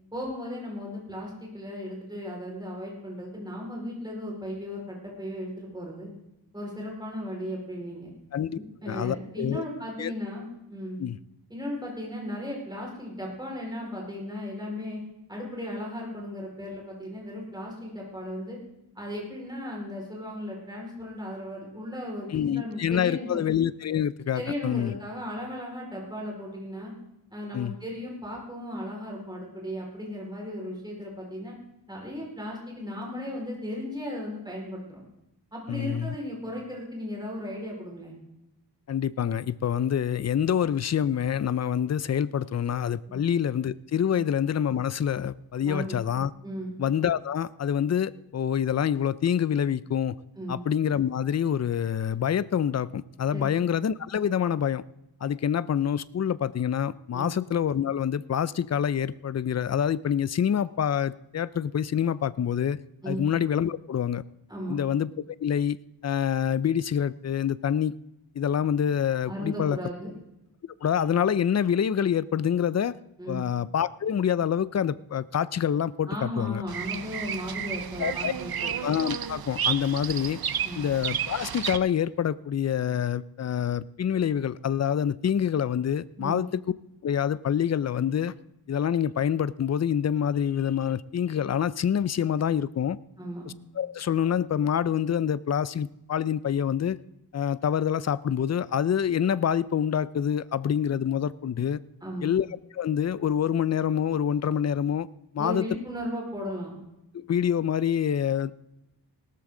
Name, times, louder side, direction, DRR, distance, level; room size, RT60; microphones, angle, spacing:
voice 1, 0.1-6.1 6.5-8.1 8.8-11.0 11.5-15.0 15.3-18.6 18.9-23.4 24.3-26.9 27.3-31.5 31.9-35.0 35.5-38.2 43.1-43.2 45.6-46.0 46.4-46.7 50.4-50.6 53.3-53.6 57.1-57.3 63.0-63.2 64.5-64.8 69.3-70.1 73.2-73.4 76.1-78.7 80.6-80.9 86.2-86.5 93.2-93.5 102.0-102.3 105.4-106.7, left 1 dB, 10° right, -2 dB, 4.8 m, -36 dB
voice 2, 8.8-9.6 10.0-10.1 11.0-11.2 22.3-24.9 27.5-27.8 35.7-36.2 38.9-46.3 46.8-50.2 50.5-54.8 55.2-62.8 63.1-64.2 64.7-65.1 65.4-65.8 66.0-67.9 68.4-69.8 70.8-72.9 73.3-76.6 78.0-78.3 78.8-80.4 80.8-86.5 87.0-88.3 88.7-93.0 93.8-97.0 97.3-101.8 102.2-102.5 102.7-105.1 105.3-105.6 107.1-108.6, left 8 dB, 40° left, 17 dB, 0.5 m, -26 dB
Bird vocalization bird call bird song, 76.7-81.8, right 8 dB, 55° right, 0.8 m, -32 dB
18.0 x 13.5 x 3.8 m, 0.88 s
wide cardioid pair, 120°, 44 cm